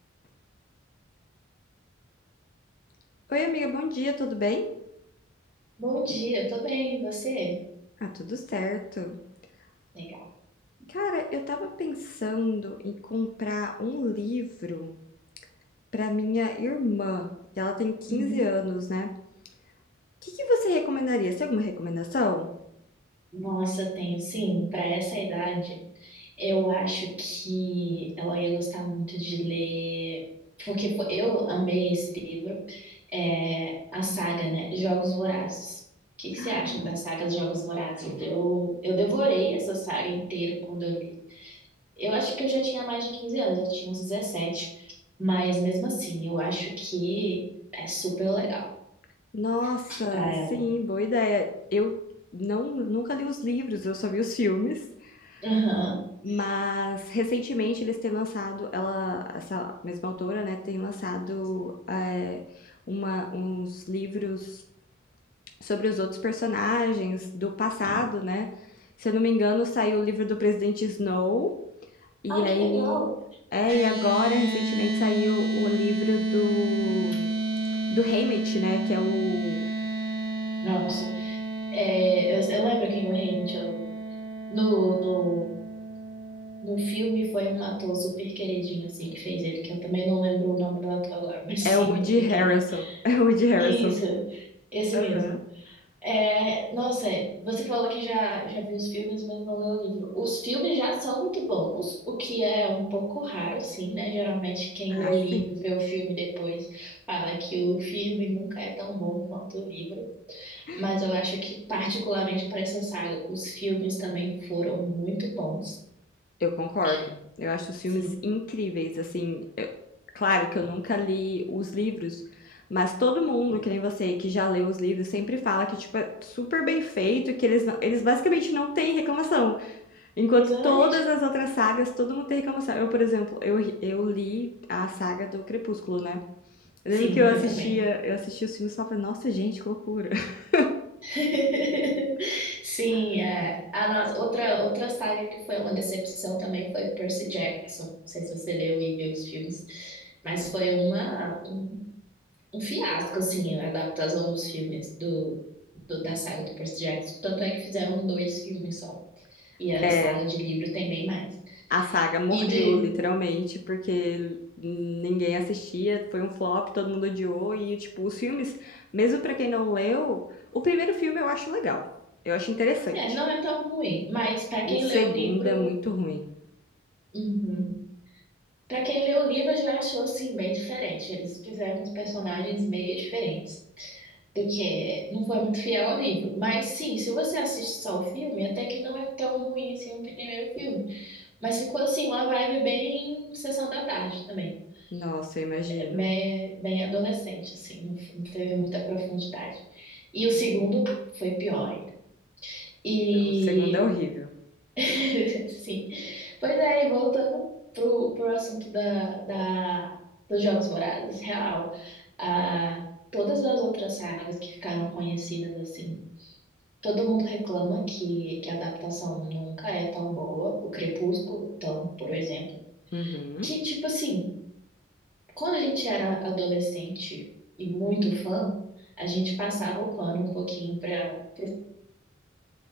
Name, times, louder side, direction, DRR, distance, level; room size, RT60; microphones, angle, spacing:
voice 1, 3.3-4.7 8.0-9.2 10.9-14.9 15.9-17.3 17.6-19.1 20.2-22.5 36.4-36.9 49.3-51.9 52.3-55.4 56.2-64.6 65.6-68.5 69.0-71.5 72.2-73.1 73.5-77.4 77.9-79.6 91.6-94.0 94.9-95.4 104.9-105.4 110.7-110.8 116.4-119.7 120.1-136.2 136.9-140.7 159.8-160.2 161.7-170.2 170.5-171.8 172.3-173.2 174.7-176.2 194.9-196.0 203.1-203.2 203.5-204.3 222.9-223.5, left 2 dB, 45° left, 4 dB, 0.5 m, -27 dB
voice 2, 5.8-7.6 9.9-10.2 18.1-18.4 23.3-30.2 30.6-35.8 36.2-41.6 42.0-44.9 45.2-48.7 49.9-50.6 55.4-56.4 72.3-73.1 80.6-81.4 81.7-83.9 84.5-85.5 86.6-92.8 93.6-94.5 94.7-95.8 96.0-115.8 116.8-117.0 117.9-118.1 130.4-131.0 136.9-137.8 141.0-151.8 152.5-155.4 155.9-159.0 159.3-161.6 162.3-162.8 172.9-175.7 177.1-177.7 178.7-194.5 194.9-195.0 195.8-201.9 202.4-203.8 204.8-207.4 207.7-210.0 210.3-212.8 213.1-216.3 216.8-222.5 222.9-224.3 225.4-227.2 227.6-228.6 229.0-231.5, right 1 dB, 10° right, -7 dB, 2.4 m, -29 dB
sound 1, 73.7-88.1, right 2 dB, 50° right, 1.0 m, -31 dB
7.8 x 4.1 x 3.9 m, 0.75 s
head